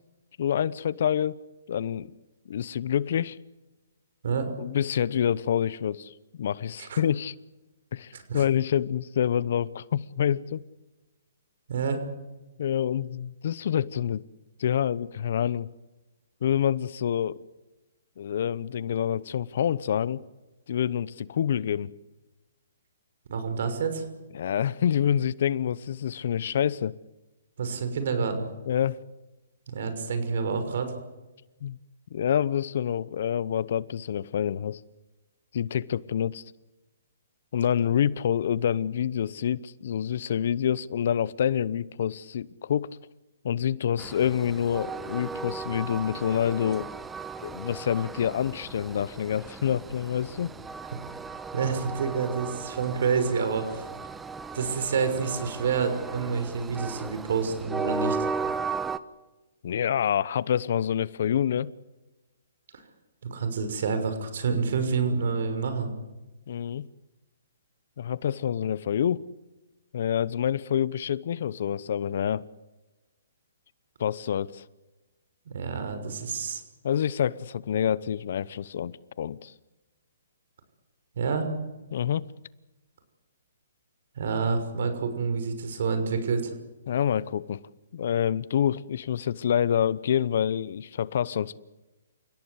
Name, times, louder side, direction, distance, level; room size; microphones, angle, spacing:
voice 1, 0.4-1.4 1.7-2.1 2.5-3.4 4.6-7.3 7.9-10.6 12.6-14.2 14.6-15.7 16.4-17.4 18.2-20.2 20.7-21.9 24.3-26.9 28.7-29.0 31.6-31.8 32.1-34.8 35.5-36.4 37.5-42.9 43.4-46.9 47.4-50.5 59.6-61.7 66.5-66.9 68.0-69.3 69.9-72.4 74.0-74.7 76.8-79.5 81.9-82.3 86.9-87.6 87.9-91.6, left 9 dB, 60° left, 0.9 m, -27 dB
voice 2, 8.1-8.4 11.7-12.0 23.3-24.0 27.6-28.5 29.7-30.9 51.5-53.9 54.5-58.2 63.2-65.9 75.5-76.6 81.2-81.5 84.2-86.5, right 5 dB, 60° right, 6.1 m, -28 dB
Train, 44.0-59.0, right 4 dB, 10° right, 1.0 m, -36 dB
29.5 x 17.0 x 8.2 m
hypercardioid pair, 140°, 0 cm